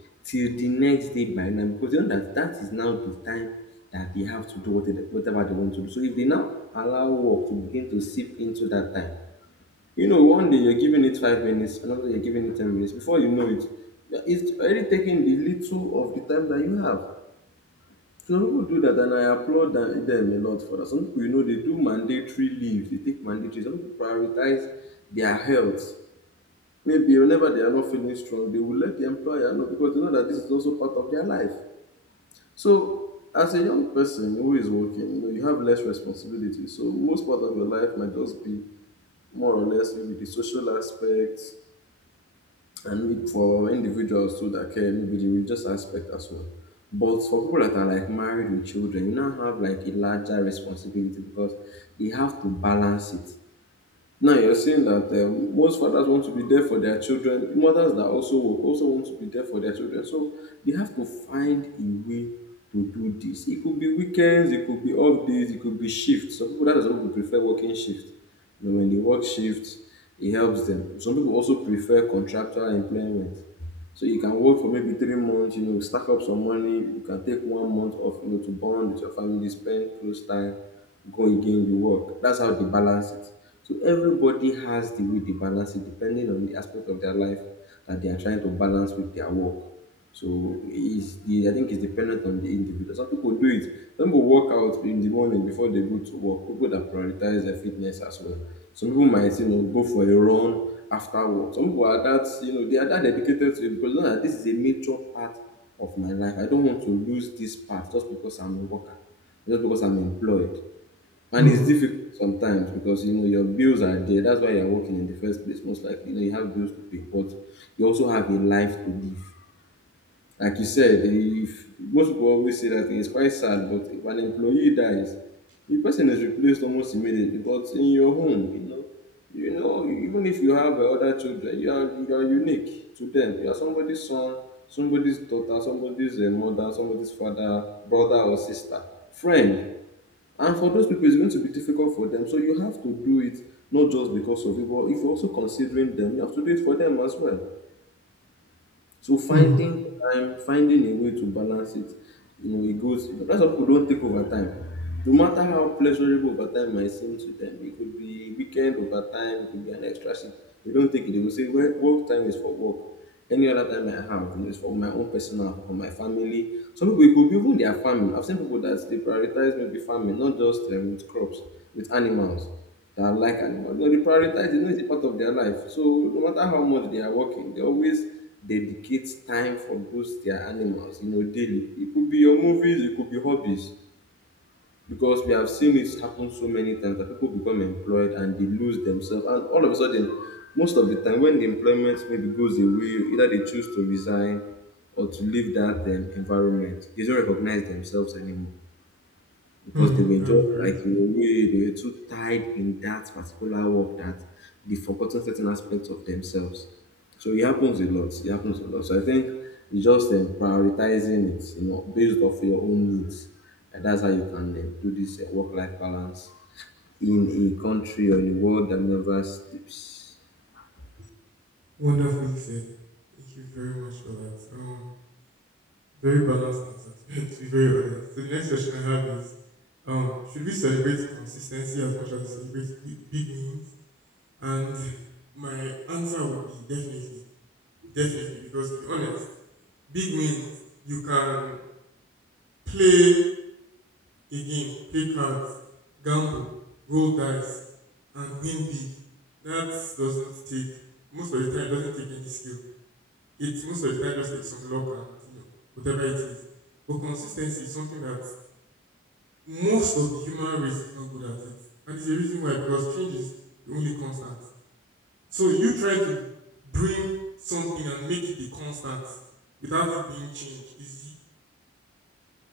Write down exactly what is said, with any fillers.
till the next day by now, because they know that that is now the time that they have to do whatever whatever they want to do. So if they now allow work to begin to seep into that time, you know, one day you're giving it five minutes, another you're giving it ten minutes. Before you know it, it's already taking the little of the time that you have. So people do that, and I applaud them them a lot for that. Some people, you know, they do mandatory leave, they take mandatory. Some people prioritize their health. Maybe whenever they are not feeling strong, they will let the employer know because they know that this is also part of their life. So, as a young person who is working, you know, you have less responsibility. So, most part of your life might just be more or less maybe the social aspects, and maybe for individuals too that care, maybe the religious aspect as well. But for people that are like married with children, you now have like a larger responsibility because they have to balance it. Now you're saying that um, most fathers want to be there for their children. Mothers that also work also want to be there for their children. So they have to find a way to do this. It could be weekends, it could be off days, it could be shifts. Some people that is some people prefer working shift. You know, when they work shifts, it helps them. Some people also prefer contractual employment. So you can work for maybe three months, you know, stack up some money. You can take one month off, you know, to bond with your family, spend close time, go again, you work. That's how they balance it. So everybody has the way they balance it depending on the aspect of their life that they are trying to balance with their work. So it's the I think it's dependent on the individual. Some people do it. Some people work out in the morning before they go to work. People that prioritize their fitness as well. Some people might, you know, go for a run after work. Some people are that, you know, they are that dedicated to it because they know that this is a major part of my life. I don't want to lose this part just because I'm a worker, just because I'm employed. And it's difficult sometimes because you know your bills are there. That's why you're working in the first place. Most likely, you know, you have bills to pay, but you also have a life to live. Like you said, if most people always say that it's quite sad, but if an employee dies, the person is replaced almost immediately. But in your home, you know, you know, even if you have uh, other children, you are you are unique to them. You are somebody's son, somebody's daughter, somebody's uh, mother, somebody's father, brother or sister, friend. And for those people, it's going to be difficult for them. So you have to do it not just because of it, but if you're also considering them, you have to do it for them as well. So finding time, finding a way to balance it, you know, it goes. That's why people don't take overtime. No matter how pleasurable overtime might seem to them, it could be weekend overtime, it could be an extra shift. They don't take it. They will say, well, work time is for work. Any other time I have is for my own personal, for my family. Some people, it could be even their family. I've seen people that they prioritize maybe family, not just um, with crops, with animals that are like animals. No, they prioritize, they know it's a part of their life. So no matter how much they are working, they always dedicate time for those their animals, you know, daily. It could be your movies, it could be hobbies. Because we have seen it happen so many times that people become employed and they lose themselves, and all of a sudden, most of the time when the employment maybe goes away, either they choose to resign or to leave that um, environment, they don't recognize themselves anymore because they were just like in a way they were too tied in that particular work that they forgotten certain aspects of themselves. So it happens a lot. It happens a lot. So I think it's just um, prioritizing it, you know, based off your own needs. And that's how you can um, do this uh, work-life balance in a country or in a world that never sleeps. Wonderfully said. Thank you very much for that. Um, very balanced answer, to be very honest. So the next question I have is, um, should we celebrate consistency as much as we celebrate big big wins? And my answer would be definitely, definitely, because to be honest, big wins, you can play a game, play cards, gamble, roll dice, and win big. That doesn't take, most of the time, it doesn't take any skill. It most of the time just takes some luck and, you know, whatever it is. But consistency is something that most of the human race is not good at it. And it's a reason why, because change is the only constant. So you try to bring something and make it a constant without it being changed is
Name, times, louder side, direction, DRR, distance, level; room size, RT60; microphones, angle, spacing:
voice 1, 0.3-3.5 3.9-9.1 10.0-13.6 14.1-17.0 18.3-24.6 25.1-25.8 26.9-31.5 32.6-33.0 33.3-38.7 39.3-41.5 42.8-46.5 46.9-51.5 52.0-53.2 54.2-60.3 60.6-62.3 62.7-68.0 68.6-69.7 70.2-73.3 74.0-80.6 81.0-83.1 83.7-87.4 87.9-89.6 90.2-93.7 94.0-98.4 98.8-100.6 100.9-105.3 105.8-108.8 109.5-110.5 111.3-111.9 112.2-117.3 117.8-119.2 120.4-125.1 125.7-128.9 129.3-132.6 133.0-134.4 134.7-138.8 139.2-139.6 140.4-143.4 143.7-147.4 149.1-151.9 152.4-160.3 160.6-162.8 163.3-166.5 166.8-171.3 171.7-172.4 173.0-178.0 178.4-183.7 184.9-194.5 195.0-198.5 199.8-204.1 204.7-206.6 207.2-209.3 209.7-213.1 213.7-216.3 217.0-219.4 219.7-220.1, left 1 dB, 60° left, 8 dB, 2.3 m, -23 dB
voice 2, 199.7-200.7 221.8-222.6 223.4-224.9 226.0-226.7 227.1-229.2 229.8-233.6 234.4-234.9 235.4-237.2 237.8-239.2 239.9-240.5 240.8-241.6 242.7-243.2 244.3-245.4 246.0-246.5 246.9-247.5 248.1-248.9 249.4-250.6 251.1-252.6 253.4-255.4 255.8-256.3 256.9-258.2 259.5-261.5 261.9-263.3 263.7-264.3 265.3-266.3 266.6-267.1 267.4-269.0 269.6-271.1, right 1 dB, 80° right, -2 dB, 5.3 m, -26 dB
26.5 x 16.0 x 9.7 m, 0.86 s
head